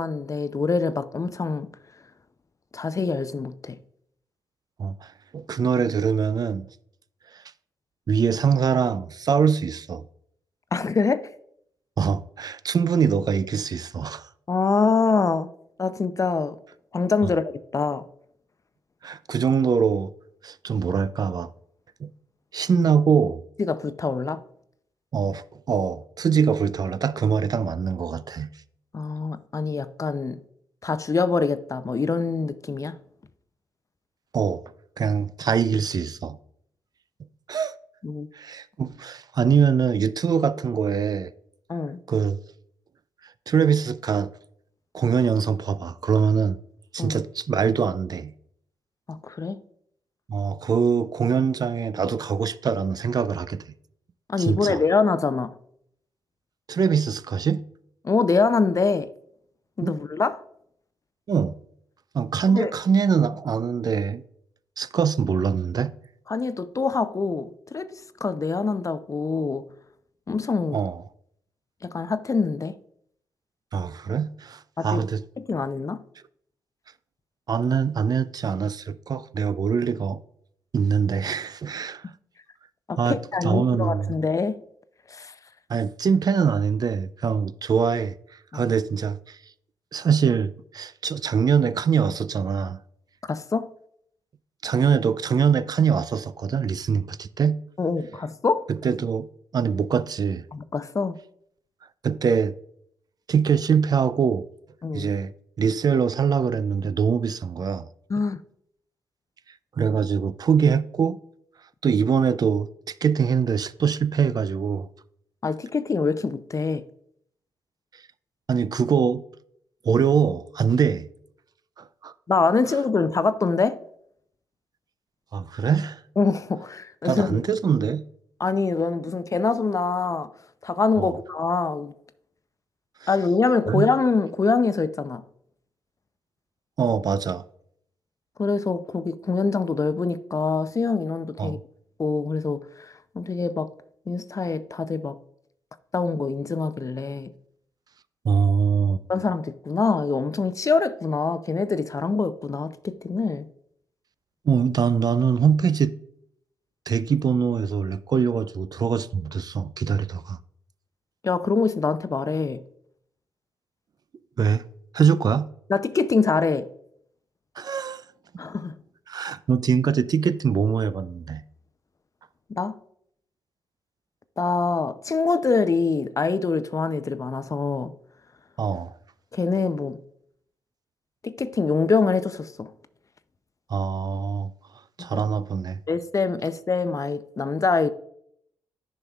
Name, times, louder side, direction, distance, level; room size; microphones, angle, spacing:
voice 1, 0.0-1.7 2.7-3.8 10.7-11.3 14.5-15.5 15.8-16.6 16.9-18.0 22.8-22.9 23.6-24.4 28.9-30.4 30.8-32.9 38.0-38.3 41.7-42.0 47.0-47.2 49.1-49.6 54.3-55.5 58.0-59.1 59.8-60.4 62.5-62.7 66.3-69.6 70.3-70.8 71.8-72.7 74.8-75.0 75.4-76.0 82.9-84.6 85.1-85.3 88.5-88.7 93.3-93.7 97.8-98.7 100.5-101.2 104.8-105.1 108.1-108.4 115.4-116.8 122.3-123.8 126.2-127.4 128.4-130.3 130.6-131.9 133.1-135.2 138.4-141.6 142.0-143.7 144.1-145.2 145.9-147.3 149.1-153.5 161.2-162.6 165.7-166.7 168.4-168.7 172.5-172.8 174.4-177.9 179.3-180.0 181.2-182.7 185.1-185.2 185.9-187.9, left 4 dB, 35° left, 0.5 m, -24 dB
voice 2, 4.8-6.7 7.3-7.4 8.1-10.1 12.0-14.3 19.0-20.1 20.4-21.5 22.0-22.1 22.5-23.4 25.1-28.5 34.3-34.6 35.0-36.4 37.5-37.7 38.3-41.3 42.1-42.4 43.2-44.3 44.9-46.6 46.9-48.3 50.3-53.7 54.4-54.8 56.7-57.6 59.8-59.9 61.3-61.5 62.1-64.2 64.8-65.9 70.7-71.0 73.7-75.2 77.5-80.2 80.7-82.1 83.0-84.1 85.7-88.1 88.5-89.4 89.9-92.8 94.6-97.6 98.7-99.3 99.5-100.4 102.0-102.5 103.3-104.5 104.9-105.3 105.6-107.9 109.8-111.2 111.8-114.9 118.5-119.2 119.8-121.1 121.8-122.1 125.3-126.0 127.0-128.0 131.0-131.2 133.0-133.1 133.7-133.9 136.8-137.4 141.4-141.6 148.2-149.0 154.5-155.9 156.9-160.4 164.4-164.6 164.9-165.5 167.6-168.0 169.1-171.4 178.6-178.9 183.7-184.5 185.0-185.8, right 6 dB, 45° right, 0.4 m, -23 dB
9.9 x 5.4 x 2.3 m
hypercardioid pair, 45°, 9 cm